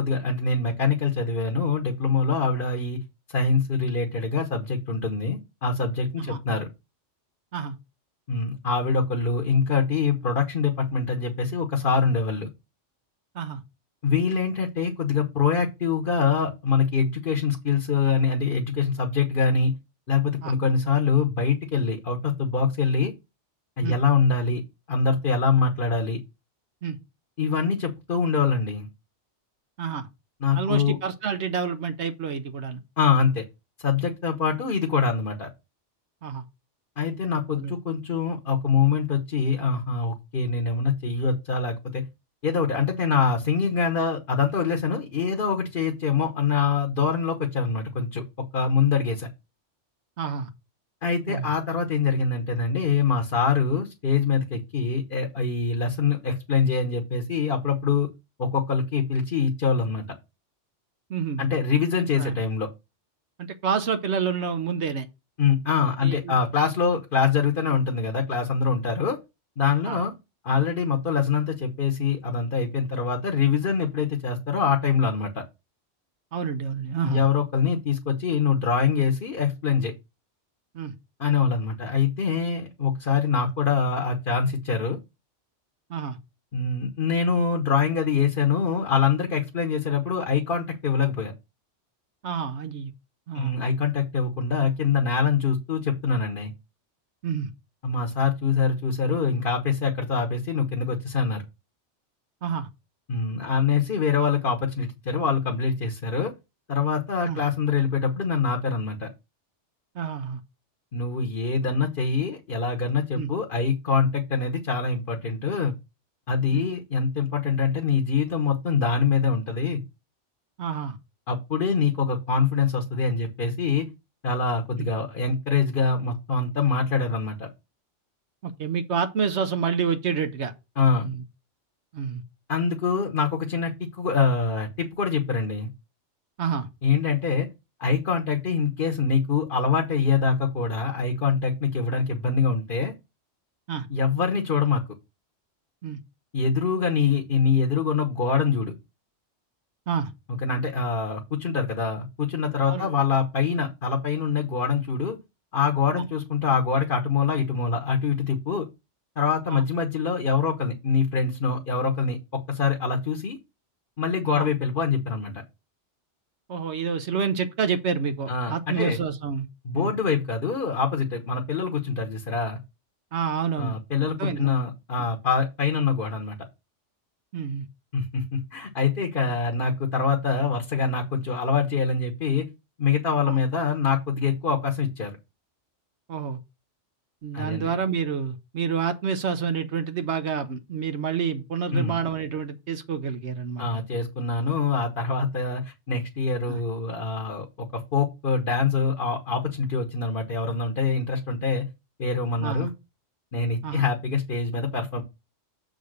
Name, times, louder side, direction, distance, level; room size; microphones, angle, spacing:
voice 1, 0.0-3.0 3.3-6.7 8.3-12.5 14.0-19.7 20.1-23.1 23.8-24.6 24.9-26.2 27.4-28.9 30.4-31.0 33.0-33.4 33.8-35.5 37.0-42.0 42.4-48.2 48.5-49.3 51.0-58.1 58.4-60.0 61.4-62.7 65.4-69.2 69.6-70.1 70.4-75.4 77.1-79.9 81.2-85.0 86.5-91.3 93.3-96.5 97.8-101.4 103.1-106.3 106.7-109.1 110.9-115.7 116.3-119.8 121.3-123.9 124.2-127.5 130.8-131.1 132.5-135.7 136.8-137.5 137.8-142.9 143.9-144.8 146.3-148.7 150.4-155.2 155.5-158.6 159.2-163.4 164.0-165.4 168.3-169.0 169.6-172.6 173.6-176.3 177.9-182.4 182.8-185.2 187.3-187.7 191.7-192.0 193.6-201.7 202.0-202.7 203.3-205.0, left 5 dB, 50° left, 1.1 m, -24 dB
voice 2, 29.8-30.1 30.5-32.8 36.2-36.4 37.5-37.7 50.2-50.5 51.3-51.5 61.1-61.4 62.2-62.4 63.4-65.1 66.0-66.4 69.8-70.1 76.3-77.2 80.7-80.9 83.4-83.5 85.9-86.2 92.2-92.9 93.3-93.5 97.2-97.5 102.4-102.7 107.2-107.4 109.9-110.4 113.1-113.3 116.5-116.7 120.6-121.0 124.8-124.9 128.4-130.5 131.0-131.2 131.9-132.2 136.4-136.7 143.7-143.9 145.8-146.0 149.9-150.1 152.7-152.9 156.0-156.1 159.5-159.6 164.4-164.5 166.5-169.5 169.7-169.9 173.1-173.8 174.1-174.5 175.0-175.1 177.3-177.7 183.2-183.4 186.1-186.4 187.2-193.8 196.5-196.6 202.4-202.7 203.6-203.9, right 6 dB, 70° right, 1.1 m, -28 dB
6.8 x 3.9 x 6.3 m
omnidirectional pair, 1.2 m